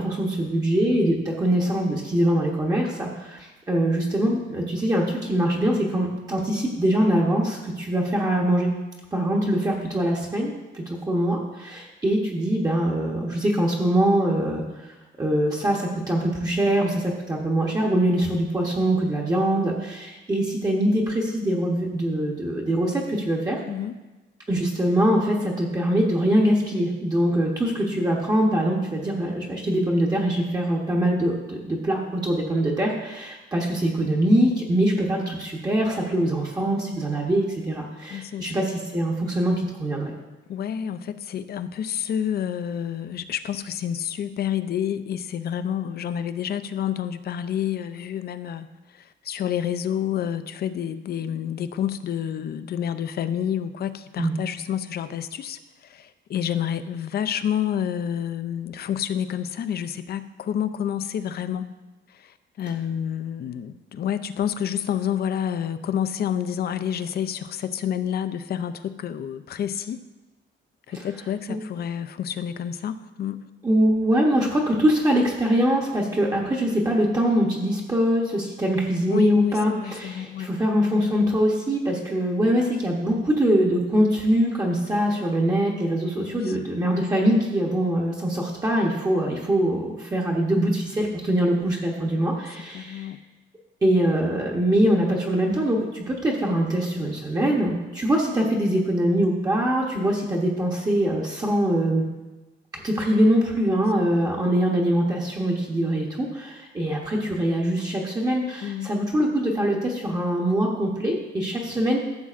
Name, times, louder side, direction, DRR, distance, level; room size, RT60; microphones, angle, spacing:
voice 1, 0.0-8.7 9.1-23.6 24.5-40.1 54.2-54.3 71.5-71.6 73.6-93.1 93.8-102.0 102.7-112.0, right 1 dB, 20° right, -3 dB, 0.9 m, -23 dB
voice 2, 23.6-24.0 36.2-36.5 36.9-37.0 38.1-39.0 40.5-48.7 48.9-61.7 62.1-70.0 70.9-73.5 79.1-80.5 86.3-86.6 92.1-92.5 92.7-93.2 96.4-96.5 99.9-100.5 104.1-104.3 108.6-108.9, left 9 dB, 50° left, 12 dB, 0.5 m, -29 dB
14.0 x 7.3 x 2.5 m, 1.1 s
wide cardioid pair, 165°, 20 cm